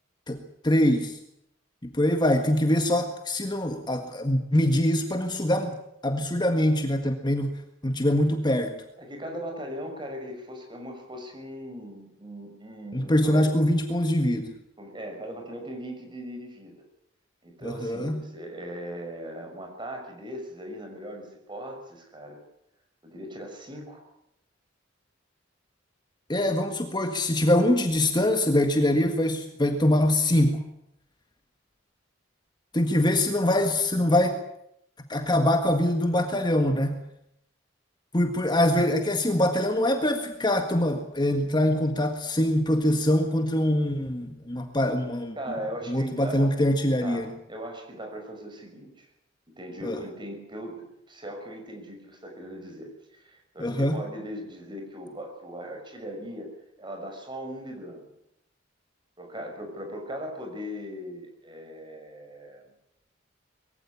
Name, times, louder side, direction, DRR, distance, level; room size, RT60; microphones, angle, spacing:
voice 1, 0.3-1.2 1.8-5.8 6.0-7.6 7.8-8.8 12.9-14.5 17.6-18.2 26.3-30.6 32.7-34.4 35.1-37.0 38.1-45.3 45.9-47.3 49.8-50.0 53.6-54.0, left 1 dB, 25° left, 6 dB, 1.7 m, -24 dB
voice 2, 9.0-13.5 14.8-16.7 17.4-22.4 23.0-24.0 26.4-26.6 45.4-46.5 47.0-49.1 49.6-56.5 56.8-58.0 59.2-62.6, equal, 25° right, 3 dB, 6.1 m, -39 dB
22.5 x 16.0 x 9.8 m, 0.79 s
head